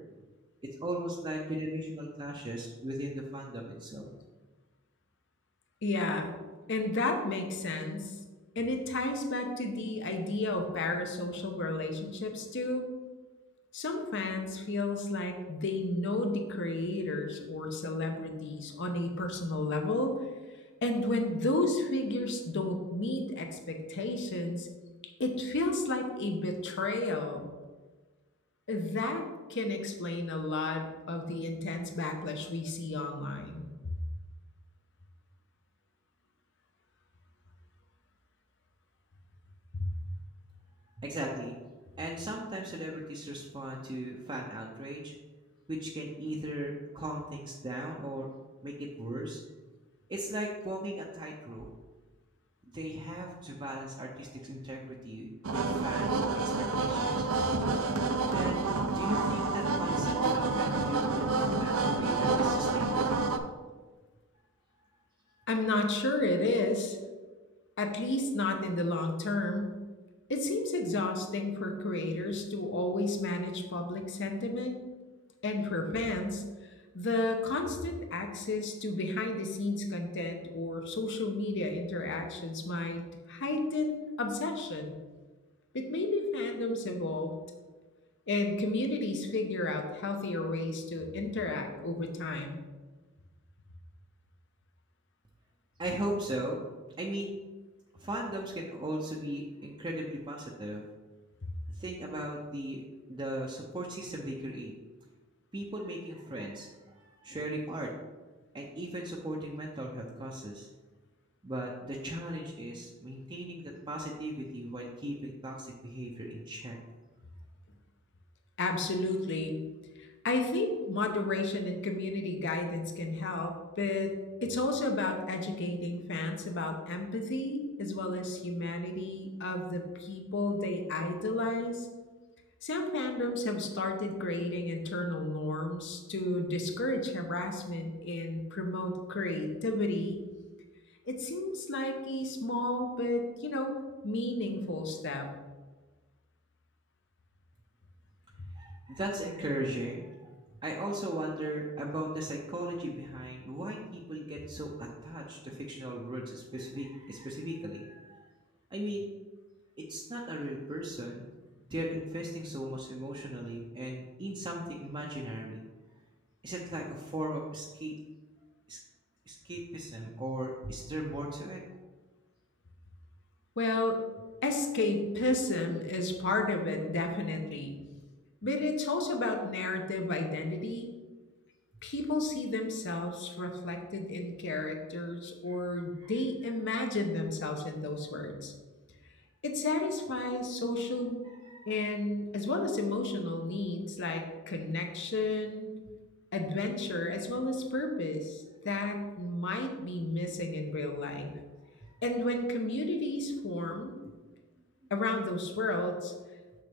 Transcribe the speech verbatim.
It's almost like generational clashes within the fandom itself. Yeah, and that makes sense. And it ties back to the idea of parasocial relationships too. Some fans feels like they know the creators or celebrities on a personal level, and when those figures don't meet expectations, it feels like a betrayal. That can explain a lot of the intense backlash we see online. Exactly. And sometimes celebrities respond to fan outrage, which can either calm things down or make it worse. It's like walking a tightrope. They have to balance artistic integrity with fan expectations. And do you think that mindset will ever be implemented in a way that is sustainable? I'm not sure it is, at least not in the long term. It seems exhausting for creators to always manage public sentiment, and for fans, the constant access to behind the scenes content or social media interactions might heighten obsession. But maybe fandoms evolved and communities figure out healthier ways to interact over time. I hope so. I mean, fandoms can also be incredibly positive. Think about the the support system they create. People making friends, sharing art, and even supporting mental health causes. But the challenge is maintaining that positivity while keeping toxic behavior in check. Absolutely. I think moderation and community guidance can help, but it's also about educating fans about empathy as well as humanity of the people they idolize. Some fandoms have started creating internal norms to discourage harassment and promote creativity. It seems like a small but, you know, meaningful step. That's encouraging. I also wonder about the psychology behind why people get so attached to fictional worlds specific, specifically. I mean, it's not a real person. They're investing so much emotionally and in something imaginary. Is it like a form of escape, es- escapism, or is there more to it? Well, escapism is part of it, definitely. But it's also about narrative identity. People see themselves reflected in characters or they imagine themselves in those words. It satisfies social and as well as emotional needs like connection, adventure, as well as purpose that might be missing in real life. And when communities form around those worlds,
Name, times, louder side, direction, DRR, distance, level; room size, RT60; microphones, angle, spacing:
voice 1, 0.8-4.1 41.0-41.5 42.0-45.1 45.7-48.3 48.6-49.4 50.1-51.7 52.7-56.5 56.8-57.3 58.3-63.3 95.8-96.6 97.0-97.4 98.0-100.8 101.7-102.8 103.1-104.7 105.5-107.9 108.5-110.7 111.4-116.8 148.5-150.3 150.6-158.3 158.7-159.1 159.9-161.3 161.7-165.6 166.4-167.9 168.7-168.8 169.3-171.6 185.5-185.6 186.0-186.1 191.2-191.8 201.8-201.9, right 1 dB, 25° right, -1 dB, 0.6 m, -38 dB
voice 2, 5.8-6.3 6.7-8.2 8.5-12.9 13.7-20.1 20.8-24.7 25.2-27.5 28.7-29.2 29.5-33.7 39.7-39.9 65.5-67.0 67.8-69.8 70.3-74.8 75.4-83.0 83.3-84.9 85.7-87.3 88.3-92.6 118.6-119.5 120.0-124.1 124.4-131.9 132.6-140.2 141.1-143.7 144.0-145.3 173.6-174.0 174.4-177.7 178.4-180.9 181.8-188.5 189.4-191.2 191.7-195.7 196.3-201.3 202.0-204.0 204.9-206.1, left 2 dB, 60° left, 4 dB, 0.9 m, -32 dB
sound 1, 55.4-63.4, right 3 dB, 80° right, 0.6 m, -29 dB
6.7 x 6.4 x 3.5 m, 1.3 s
head